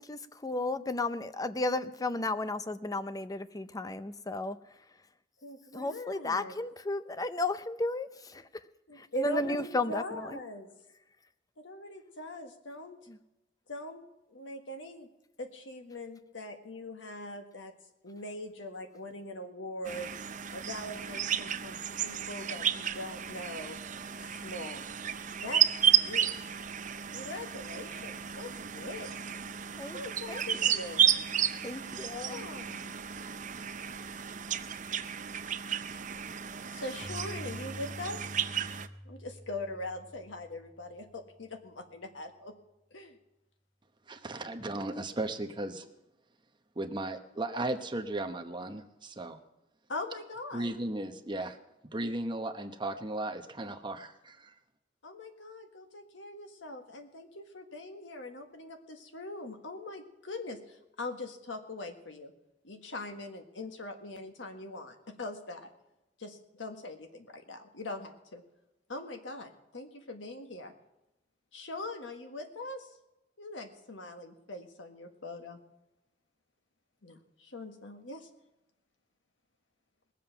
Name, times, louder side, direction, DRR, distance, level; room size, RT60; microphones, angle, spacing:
voice 1, 0.1-4.6 5.7-8.5 9.0-10.3 13.1-13.2 29.8-30.0 30.3-30.4 31.6-32.4, left 2 dB, 20° left, 13 dB, 0.5 m, -33 dB
voice 2, 5.4-6.5 8.9-10.7 11.6-13.0 13.7-14.0 14.3-15.1 15.4-17.7 18.0-20.1 20.5-23.8 24.2-24.9 25.4-26.6 27.1-29.1 29.9-31.0 32.1-33.0 36.7-38.4 39.0-42.5 42.9-43.2 49.9-50.7 55.0-62.3 62.6-65.7 66.2-68.4 68.9-70.7 71.5-72.9 73.4-75.6 77.0-78.3, left 2 dB, 90° left, 5 dB, 1.6 m, -42 dB
sound 1, 19.8-38.9, right 9 dB, 45° right, 0.6 m, -32 dB
Keyboard (musical), 37.0-41.5, equal, 55° left, 4.8 m, -47 dB
voice 3, 44.1-45.9 46.8-49.4 50.5-51.6 51.9-54.6, right 2 dB, 25° right, 7 dB, 0.9 m, -36 dB
20.0 x 7.5 x 5.8 m, 0.94 s
head